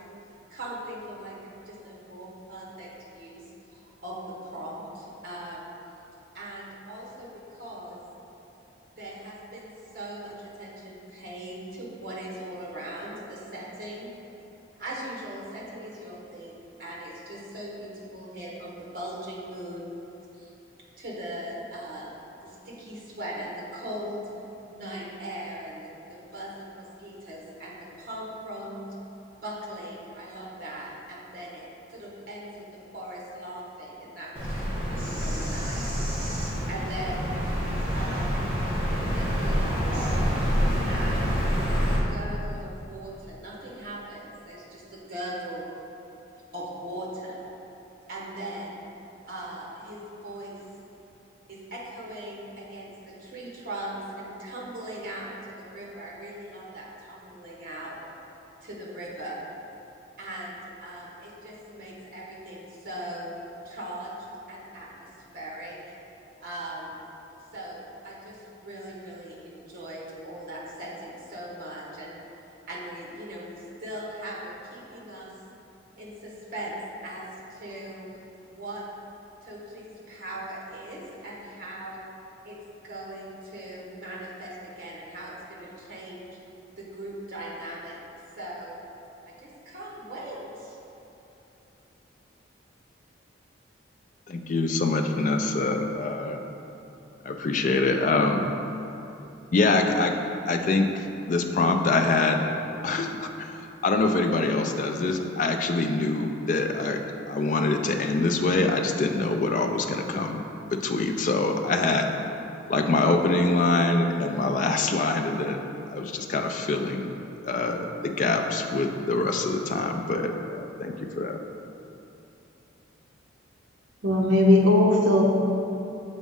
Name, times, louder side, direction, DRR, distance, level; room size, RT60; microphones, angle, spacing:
voice 1, 0.5-3.4 3.7-5.7 6.3-8.0 9.0-14.1 14.8-19.9 20.3-20.5 21.0-22.1 22.4-24.2 24.7-28.9 29.4-31.6 31.9-32.7 32.9-35.9 36.7-37.3 37.9-38.4 39.1-41.2 41.9-45.6 46.5-47.4 48.1-48.8 49.3-50.6 51.5-58.0 58.6-59.4 60.2-63.3 63.6-64.2 64.5-65.8 66.4-67.0 67.5-72.2 72.7-75.3 76.0-78.1 78.4-78.8 79.4-82.0 82.4-82.6 82.8-86.3 86.8-88.8 89.3-90.8, right 1 dB, 50° right, -5 dB, 1.3 m, -39 dB
Bird vocalization bird call bird song, 34.4-42.0, equal, 30° right, 1.3 m, -27 dB
voice 2, 94.3-96.4 97.2-98.5 99.5-100.1 100.5-102.5 102.8-103.6 103.8-107.0 107.3-110.4 110.8-112.1 112.7-117.1 117.4-121.4, left 3 dB, 40° left, 5 dB, 0.3 m, -25 dB
voice 3, 124.0-125.3, left 1 dB, 75° right, -3 dB, 0.6 m, -18 dB
7.2 x 4.0 x 3.6 m, 2.9 s
head